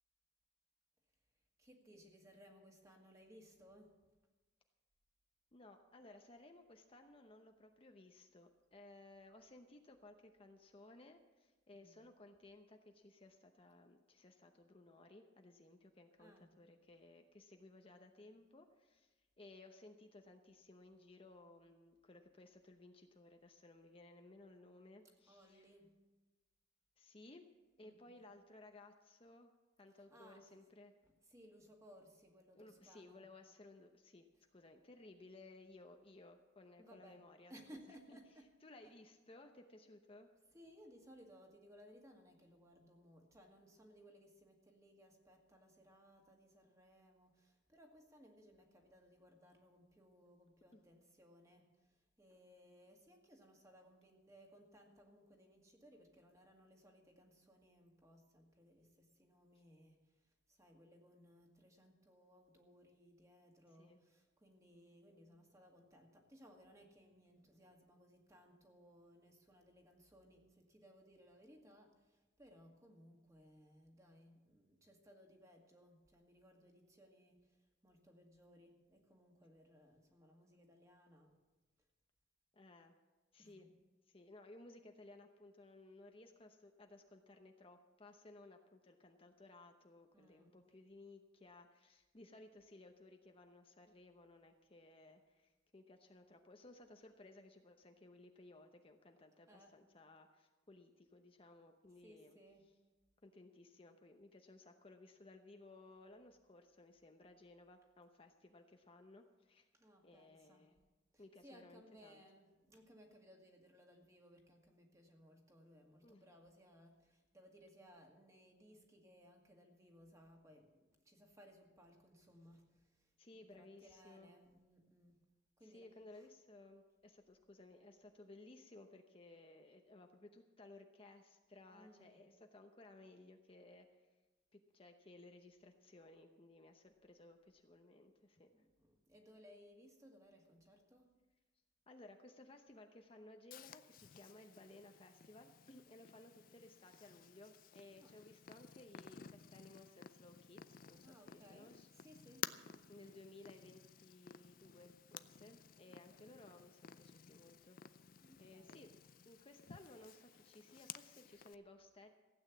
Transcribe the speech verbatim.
Che dici di Sanremo quest'anno? L'hai visto? No, allora Sanremo quest'anno non l'ho proprio visto. Eh, ho sentito qualche canzone e sono contenta che ci sia stata, ci sia stato Brunori, ad esempio, che è un Ah, cantautore che, che seguivo già da tempo, e ho sentito tantissimo in giro, mh, quello che poi è stato il vincitore, adesso non mi viene nemmeno il nome. Olli. Sì, e poi l'altro ragazzo, cantautore Ah, s- sempre. sì, Lucio Corsi, quello Un- Sì, volevo toscano. essere un... Sì, scusami, terribile io, io con, con la Vabbè. memoria, scusami. Tu l'hai visto? Ti è piaciuto? Sì, io di solito ti dico la verità, non è che lo guardo molto, cioè non sono di quelli che si mette lì che aspetta la serata di Sanremo, però quest'anno invece mi è capitato di guardarlo con più, con più attenzione. E sì, anch'io sono stata convin- eh, contenta comunque dei vincitori perché non erano le solite canzoni un po' sempre degli stessi nomi, sai, quelle con trecento autori dietro, Sì. quindi, quindi sono stata contenta. Diciamo che non è che mi entusiasma così tanto nessuna delle canzoni, se ti devo dire la verità, però comunque dai, c'è stato di peggio, cioè mi ricordo edizioni molto peggiori e comunque per insomma la musica italiana. Eh, sì, sì. No, io musica italiana appunto non, non riesco as- ad ascoltarne troppa, se non appunto il cantautorato, quelle un po' Mm. più di nicchia. Di solito sì, gli autori che vanno a Sanremo non è che, che mi piacciono troppo. E sono stata sorpresa che ci fosse anche Willy Peyote, che è un cantante Eh, abbastanza politico, diciamo, sì, quindi sì. contentissima. Poi mi piace un sacco, l'ho visto dal vivo l'anno scorso, mi sembra, a Genova, a un festival che fanno. Ah, pensa. E mi Sì, piace anche a veramente tanto. me, anche a me è capitato di vederlo dal vivo perché anche a me piace molto, lui è molto Mm, bravo, sia, devo dire, sia nei dischi che anche dal vivo, sa, poi ci sa fare sul palco, insomma, sì, bravissimo. intrattiene. mm, mm. Quindi Sì, no. quando l'ho visto è stato, scusami, è stato bellissimo perché aveva proprio tutta l'orchestra, cioè è Mm. stato ancora meglio che, pi- cioè, che le registrazioni, quindi mi ha sorpreso piacevolmente, sì. E dove l'hai visto? Dov'era il concerto? Allora, questo festival che fanno a Genova, che si chiama il Balena Festival, e lo fanno tutte le estati a luglio, e ci ho visto anche i Fast Animals and Slow Kids, non so Ah, se li ok. conosci. Sì, sì. Nel duemilaventidue forse, e anche loro mi sono piaciuti molto. Eh, Ok. sì, in quest'anno non so chi ci sia, forse ci sono i Baustet,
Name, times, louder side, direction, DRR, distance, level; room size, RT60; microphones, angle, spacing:
voice 1, 1.6-4.0 11.7-12.1 16.2-16.5 25.0-26.0 27.8-28.2 29.9-30.6 31.0-33.3 34.3-34.5 36.8-38.6 38.8-39.0 40.4-81.4 83.4-83.7 90.1-90.6 99.5-99.8 101.8-102.8 109.7-110.7 111.1-125.2 125.6-126.3 131.7-132.3 138.5-141.1 147.9-148.2 151.0-152.9 155.9-156.4 158.2-159.3, equal, 15° right, 1 dB, 2.1 m, -63 dB
voice 2, 5.5-25.7 27.0-27.5 27.8-29.5 29.8-30.9 32.6-34.2 34.5-37.5 38.1-38.2 38.6-40.3 50.7-50.8 63.8-64.0 82.5-82.9 83.3-83.7 84.1-102.4 103.2-109.7 110.0-110.8 111.2-112.2 116.0-116.2 123.2-124.3 125.7-133.9 134.5-138.5 141.9-151.9 152.9-157.8 158.4-158.9 159.2-162.1, left 2 dB, 30° left, 4 dB, 0.8 m, -60 dB
Purr, 143.5-161.5, left 9 dB, 50° left, 0.5 m, -54 dB
15.5 x 8.9 x 7.2 m, 1.2 s
head